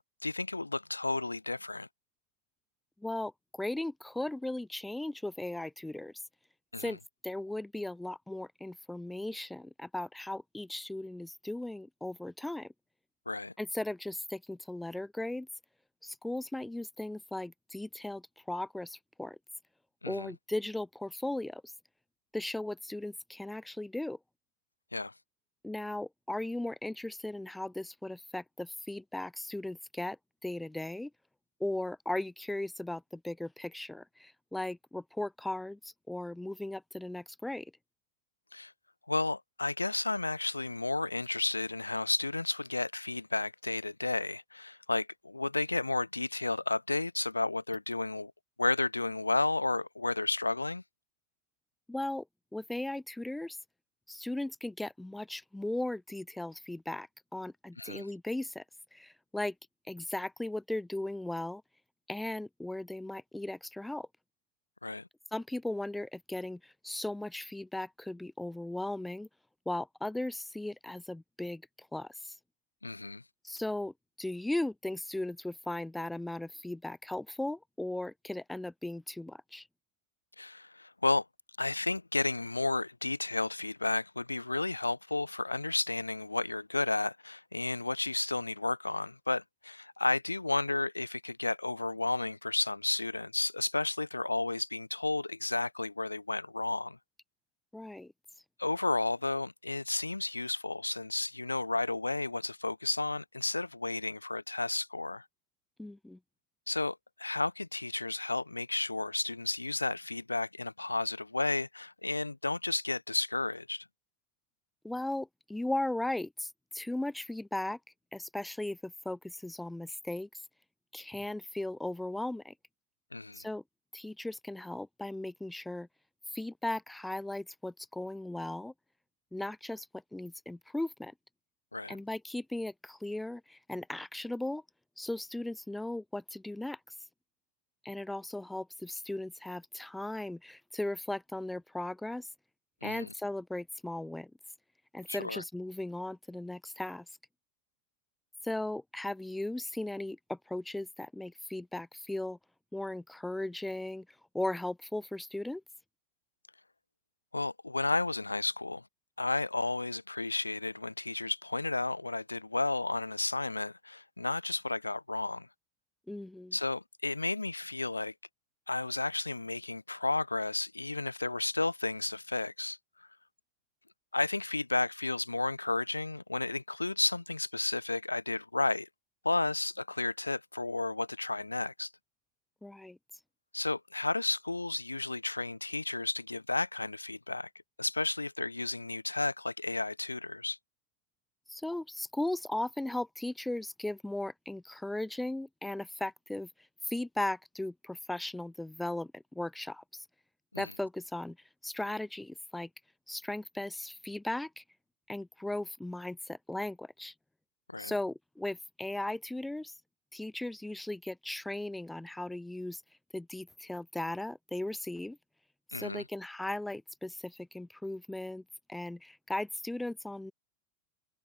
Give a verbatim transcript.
Do you think it would look totally different? Well, grading could really change with A I tutors, Hmm. since there would be a lot more information about how each student is doing over time. Right. Instead of just sticking to letter grades, schools might use things like detailed progress reports or Hmm. digital portfolios to show what students can actually do. Yeah. Now, are you more interested in how this would affect the feedback students get day to day? Or are you curious about the bigger picture, like report cards or moving up to the next grade? Well, I guess I'm actually more interested in how students would get feedback day to day. Like, would they get more detailed updates about what they're doing, where they're doing well, or where they're struggling? Well, with A I tutors, students can get much more detailed feedback on a Hmm. daily basis, like exactly what they're doing well and where they might need extra help. Right. Some people wonder if getting so much feedback could be overwhelming, while others see it as a big plus. Hmm. So, do you think students would find that amount of feedback helpful, or could it end up being too much? Well, I think getting more detailed feedback would be really helpful for understanding what you're good at and what you still need work on. But I do wonder if it could get overwhelming for some students, especially if they're always being told exactly where they went wrong. Right. Overall, though, it seems useful since you know right away what to focus on instead of waiting for a test score. Mhm. So, how could teachers help make sure students use that feedback in a positive way and don't just get discouraged? Well, you are right. Too much feedback, especially if it focuses on mistakes, can feel overwhelming. Hmm. So, teachers can help by making sure feedback highlights what's going well, not just what needs improvement, Right. and by keeping it clear and actionable so students know what to do next. And it also helps if students have time to reflect on their progress and Hmm. celebrate small wins instead of Sure. just moving on to the next task. So, have you seen any approaches that make feedback feel more encouraging or helpful for students? Well, when I was in high school, I always appreciated when teachers pointed out what I did well on an assignment, not just what I got wrong. Hmm. So it made me feel like I was actually making progress, even if there were still things to fix. I think feedback feels more encouraging when it includes something specific I did right, plus a clear tip for what to try next. Right. So, how do schools usually train teachers to give that kind of feedback, especially if they're using new tech like A I tutors? So, schools often help teachers give more encouraging and effective feedback through professional development workshops that Hmm. focus on strategies like strength based feedback and growth mindset language. Right. So, with A I tutors, teachers usually get training on how to use the detailed data they receive so Hmm. they can highlight specific improvements and guide students on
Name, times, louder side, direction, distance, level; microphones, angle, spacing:
voice 1, 0.0-1.9 6.7-7.0 13.3-13.5 20.0-20.3 24.9-25.1 38.5-38.7 39.1-48.3 48.6-50.8 57.8-58.0 64.8-65.1 72.8-73.2 80.4-81.2 81.6-97.0 98.6-105.2 106.7-113.8 123.1-123.4 131.7-132.0 142.8-143.1 145.1-145.4 157.3-158.8 159.2-165.5 166.5-168.1 168.7-172.8 174.1-178.9 179.2-181.9 183.5-187.5 187.8-190.6 200.5-200.7 207.7-207.9 215.7-216.0, left 2 dB, 80° left, 0.4 m, -32 dB
voice 2, 3.0-6.1 6.8-12.7 13.6-15.5 16.0-19.4 20.1-21.7 22.3-24.2 25.6-30.2 30.4-31.1 31.6-37.7 51.9-52.2 52.5-53.6 54.1-58.6 58.9-59.5 59.9-61.6 62.1-64.1 65.3-69.3 69.7-72.4 73.4-79.7 97.7-98.1 105.8-106.2 114.8-117.8 118.1-120.3 120.9-122.5 123.3-123.6 123.9-125.9 126.3-128.7 129.3-129.9 130.1-131.1 131.9-134.6 135.0-136.8 137.8-142.3 142.8-144.3 144.9-147.1 148.4-152.4 152.7-154.1 154.3-155.6 166.1-166.6 182.6-183.0 191.5-196.5 196.8-200.0 200.6-201.4 201.6-202.7 203.1-204.6 205.1-207.1 207.8-209.7 210.1-212.8 213.1-215.2 215.7-218.4 218.7-220.3, left 1 dB, 5° left, 0.9 m, -37 dB
figure-of-eight pair, 90°, 0 cm